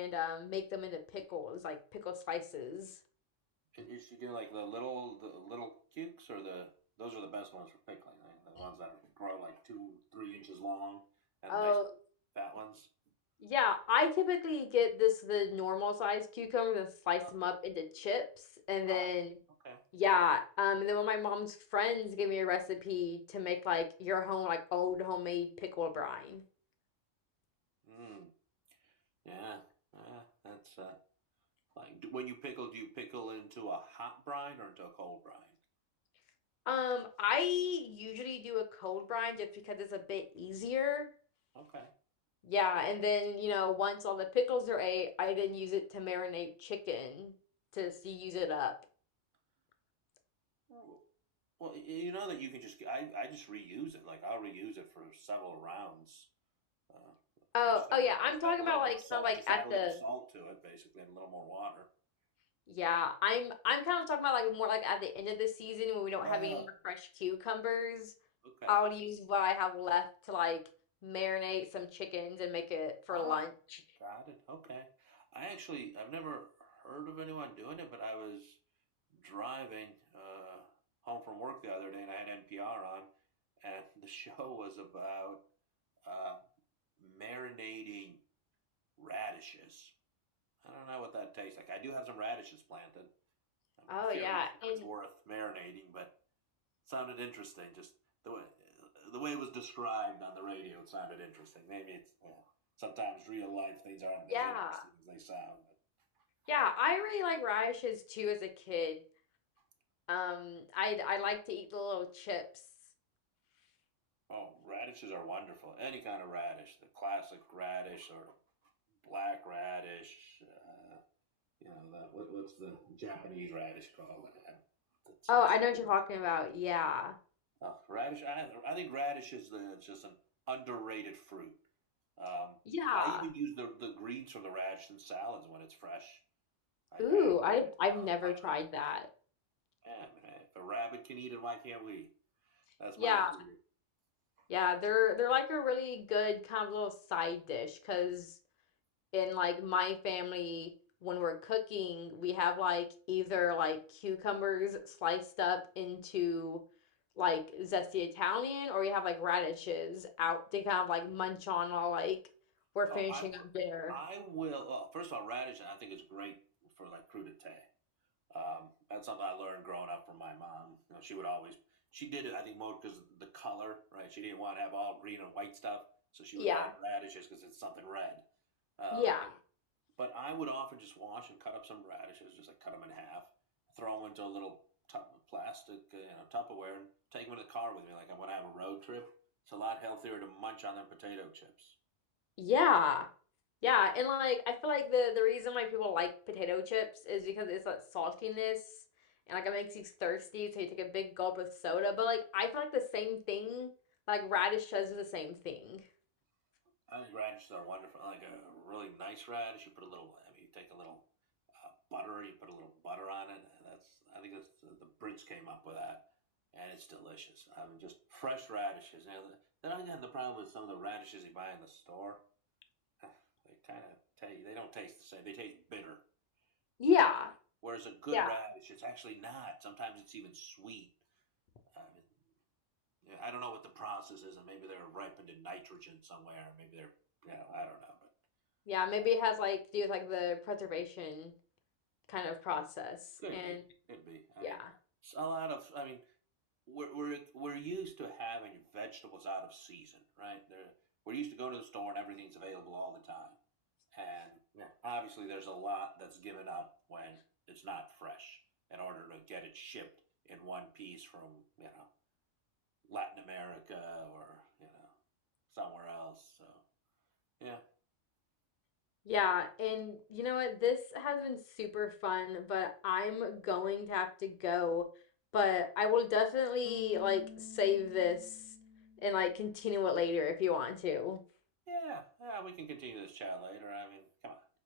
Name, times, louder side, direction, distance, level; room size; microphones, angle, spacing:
voice 1, 0.0-2.9 11.5-11.8 13.4-18.3 18.7-19.4 19.9-26.4 36.7-41.1 42.4-47.3 47.7-48.7 57.5-59.9 62.7-68.1 68.7-70.6 71.0-73.8 93.9-94.9 104.3-104.8 106.5-109.0 110.1-112.4 125.3-127.2 132.7-133.2 137.0-139.1 143.0-143.3 144.5-148.3 149.1-150.7 151.0-156.6 157.2-162.2 162.7-164.0 176.4-176.7 178.9-179.3 192.4-193.1 193.6-198.6 199.3-203.7 204.1-205.8 226.8-227.3 228.1-228.4 238.7-241.3 242.1-243.0 243.3-243.6 244.4-244.7 269.1-274.9 275.3-277.2 277.5-278.3 279.0-281.2, left 7 dB, 55° left, 0.5 m, -33 dB
voice 2, 3.7-6.7 7.0-11.1 11.4-11.8 12.4-12.9 17.2-17.3 18.9-19.1 19.6-19.8 27.9-28.3 29.3-29.7 29.9-31.0 31.8-35.5 41.5-41.9 50.7-51.0 51.6-56.3 56.9-57.2 57.7-58.0 58.4-61.9 66.1-66.7 68.4-68.8 73.1-73.4 74.0-78.6 79.2-80.7 81.0-83.1 83.6-85.4 86.0-86.4 87.0-88.2 89.0-89.9 90.6-93.1 93.8-94.4 94.8-96.1 96.9-97.9 98.2-102.4 102.8-104.6 105.0-105.6 114.3-118.3 119.0-121.0 121.6-124.6 125.1-125.5 127.6-130.2 130.5-131.5 132.2-132.6 132.9-136.2 136.9-137.3 137.9-138.6 139.8-142.1 142.8-143.5 162.9-163.5 163.9-166.4 166.8-167.7 168.3-171.6 171.9-175.9 176.1-178.2 178.8-179.1 180.0-183.3 183.8-184.6 184.9-189.1 189.5-191.7 206.9-211.0 211.5-216.0 216.5-219.4 219.6-222.2 223.0-223.2 223.4-226.0 226.9-227.0 227.6-230.9 231.7-232.0 233.0-236.9 237.2-238.1 238.9-239.1 243.2-243.6 243.9-244.6 245.0-246.0 246.7-250.7 251.1-253.4 253.9-257.2 257.5-258.4 258.7-259.9 260.3-261.9 262.9-264.9 265.5-266.6 267.4-267.7 281.7-284.5, right 3 dB, 60° right, 0.6 m, -44 dB
Bass guitar, 276.6-279.8, left 7 dB, 75° left, 0.9 m, -51 dB
6.4 x 2.2 x 2.8 m
omnidirectional pair, 1.3 m